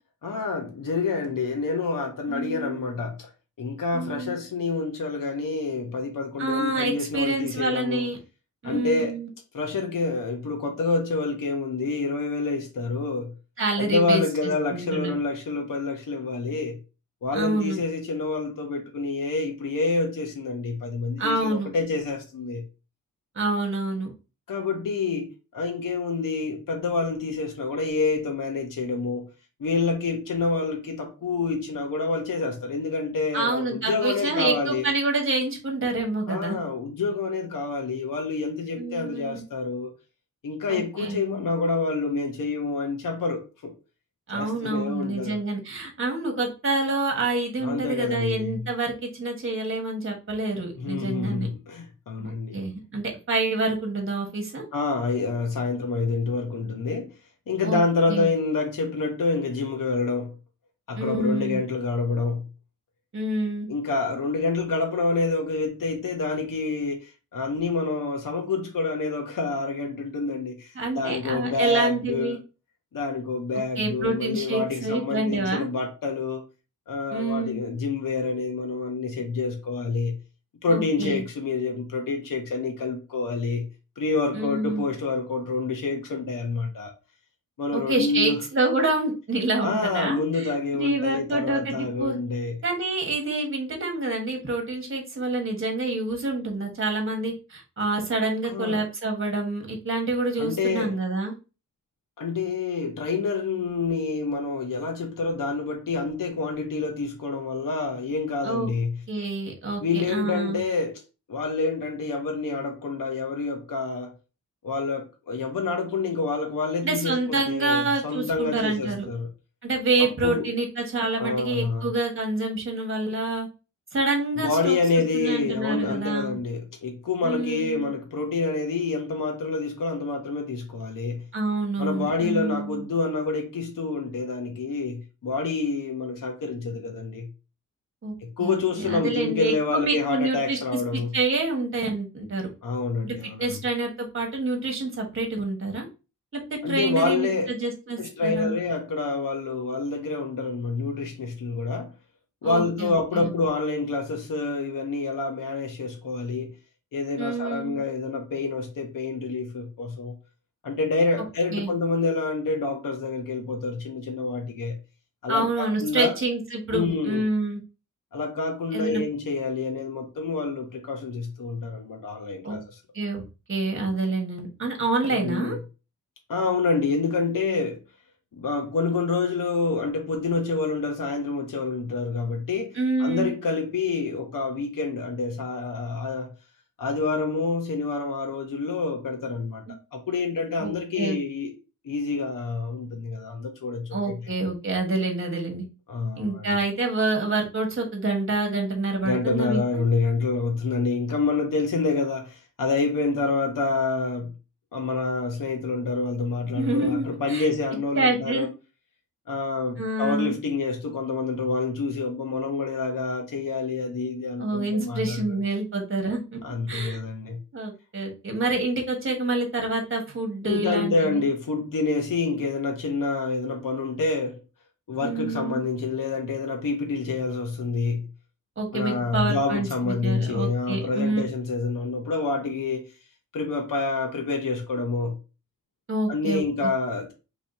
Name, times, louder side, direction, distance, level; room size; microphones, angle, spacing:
voice 1, 0.2-3.3 3.6-8.0 8.6-9.2 9.5-13.3 13.8-16.8 17.2-22.6 24.5-25.3 25.5-29.3 29.6-34.9 36.3-39.9 40.4-43.7 44.3-45.4 47.6-48.6 50.8-52.6 54.7-57.1 57.5-60.3 60.9-62.5 63.7-72.4 72.9-76.4 76.9-80.2 80.6-83.7 84.0-86.9 87.6-88.4 89.6-92.6 98.5-98.8 100.4-100.9 102.2-109.0 109.8-111.0 111.3-114.1 114.6-119.3 120.0-120.5 121.2-121.9 124.4-131.2 131.8-137.3 138.2-141.1 142.6-143.6 146.6-147.5 148.0-151.9 152.4-156.5 156.9-160.1 160.6-164.8 165.2-166.1 166.7-167.2 168.1-172.6 175.1-175.5 176.3-177.8 178.3-186.3 186.8-189.6 189.9-191.5 191.8-194.2 195.9-196.6 199.0-204.3 204.7-208.5 209.3-215.2 216.4-217.4 220.4-224.4 224.9-228.1 228.7-232.9 233.3-235.2 236.1-237.1, left 4 dB, 70° left, 0.8 m, -27 dB
voice 2, 2.3-2.9 3.9-4.4 6.4-8.2 8.6-9.3 13.6-15.1 17.3-17.8 21.2-21.7 23.3-24.1 33.3-36.6 38.8-39.4 40.7-41.2 44.3-51.5 52.2-54.6 57.6-57.8 58.1-58.3 61.0-61.6 63.1-63.7 70.7-72.4 73.8-75.7 77.1-77.7 80.7-81.2 84.3-84.9 87.7-90.5 90.8-92.2 92.6-101.3 108.4-108.7 109.1-110.6 116.8-119.1 119.6-123.5 123.9-124.8 125.1-126.4 127.2-127.9 131.3-132.9 138.0-138.1 138.4-140.6 140.9-142.5 143.0-145.8 146.3-148.5 152.4-153.3 157.2-157.8 161.5-161.7 165.3-167.6 168.7-169.0 172.4-172.6 172.9-173.2 173.5-175.6 182.7-183.3 190.6-191.2 193.9-195.6 196.2-199.6 206.5-207.5 207.9-208.5 209.8-210.4 214.4-216.4 216.7-217.0 217.5-221.2 225.0-225.6 228.6-231.2 235.9-236.4, right 2 dB, 40° right, 1.3 m, -27 dB
3.0 x 2.7 x 4.0 m
wide cardioid pair, 105°, 33 cm